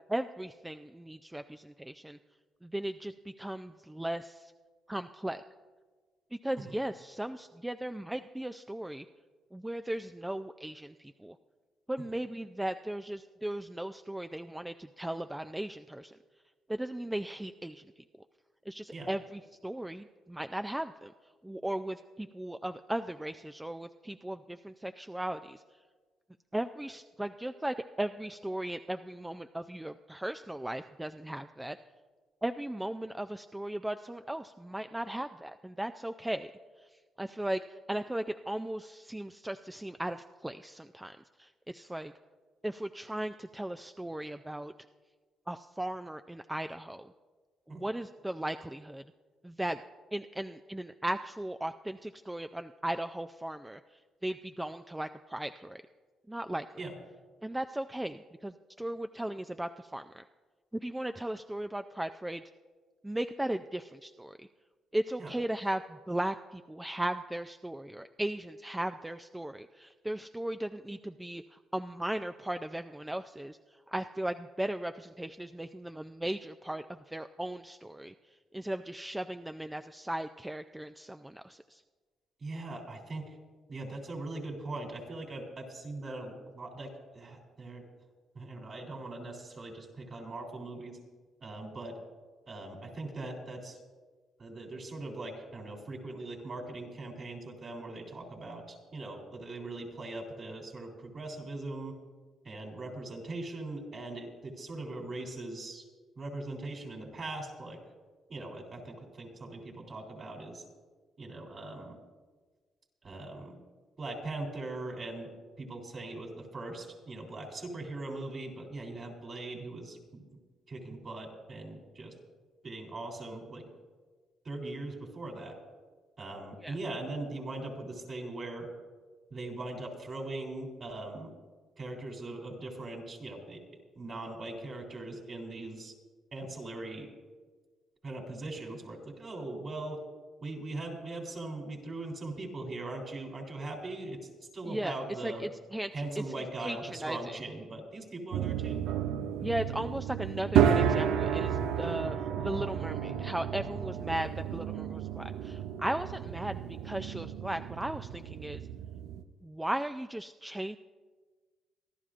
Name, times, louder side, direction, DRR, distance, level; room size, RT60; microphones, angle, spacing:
voice 1, 0.1-2.2 2.6-4.5 4.9-5.4 6.3-9.0 9.5-11.4 11.9-16.2 16.7-17.9 18.7-21.1 21.4-25.6 26.5-31.8 32.4-36.5 37.2-42.1 42.6-44.7 45.5-47.1 47.7-49.0 49.4-49.8 50.1-53.8 54.2-55.8 56.3-56.8 57.4-60.2 60.7-62.4 63.0-64.5 64.9-73.6 73.9-78.1 78.5-81.8 126.6-126.7 144.6-144.9 145.2-146.2 146.6-146.8 147.0-147.4 149.4-158.6 159.4-160.8, right 1 dB, 10° right, 9 dB, 0.4 m, -37 dB
voice 2, 82.4-83.4 83.7-87.8 88.3-91.0 91.4-92.0 92.5-93.8 94.4-102.0 102.4-105.8 106.2-107.8 108.3-110.6 111.2-112.0 113.0-113.6 114.0-120.4 120.7-122.1 122.6-123.7 124.4-125.6 126.2-128.7 129.3-131.3 131.8-133.6 133.9-135.9 136.3-137.1 138.0-140.0 140.4-145.5 145.9-148.9, right 2 dB, 45° right, 2 dB, 3.2 m, -40 dB
sound 1, 148.3-159.2, right 8 dB, 85° right, 0.6 m, -31 dB
25.5 x 12.0 x 2.5 m, 1.4 s
cardioid pair, 90°, 0 cm